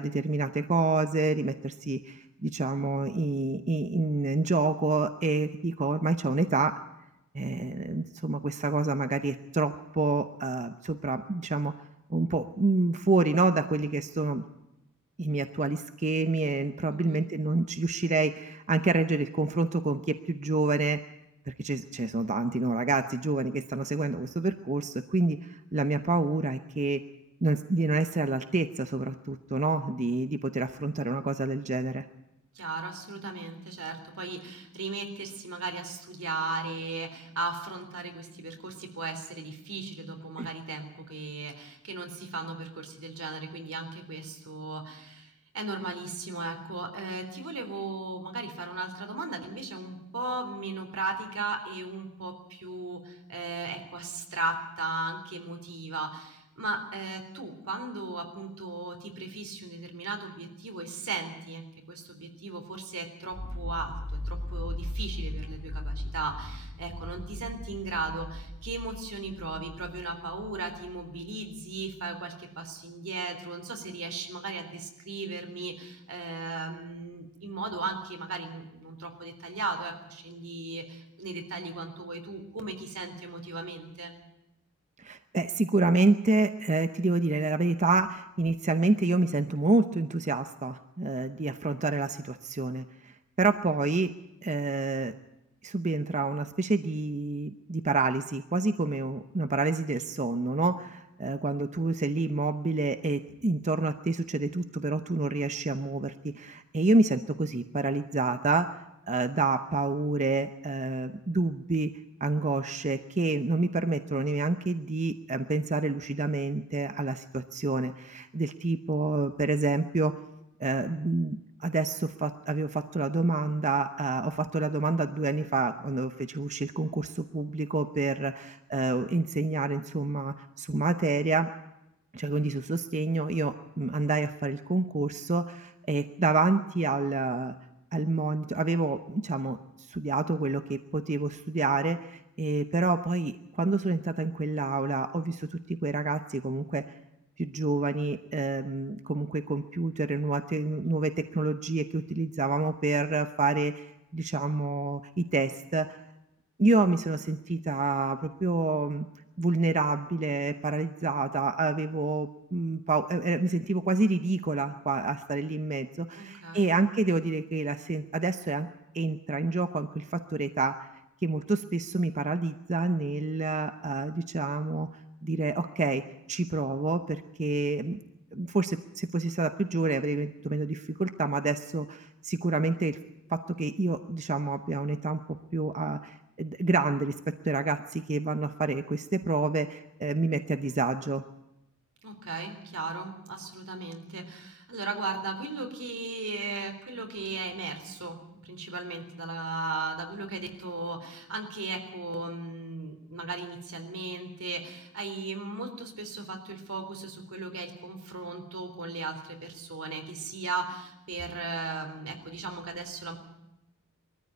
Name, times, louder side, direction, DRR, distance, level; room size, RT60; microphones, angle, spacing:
voice 1, 0.0-6.7 7.3-11.7 12.1-14.4 15.2-21.0 21.5-27.0 27.4-32.1 40.4-40.5 85.0-94.1 94.4-95.1 95.6-108.7 109.1-111.9 112.2-120.1 120.6-131.5 132.1-137.5 137.9-139.6 139.9-146.8 147.4-156.0 156.6-159.1 159.4-168.7 168.9-170.9 171.2-174.9 175.2-176.0 176.3-178.0 178.3-183.0 183.3-185.2 185.5-187.1 187.4-191.2, right 3 dB, 35° right, 10 dB, 0.8 m, -28 dB
voice 2, 16.9-17.2 32.6-84.2 166.2-166.7 192.0-213.2, right 3 dB, 85° right, 6 dB, 3.7 m, -36 dB
sound 1, 63.3-71.5, left 1 dB, 85° left, 3.6 m, -37 dB
22.5 x 14.0 x 9.4 m, 0.87 s
head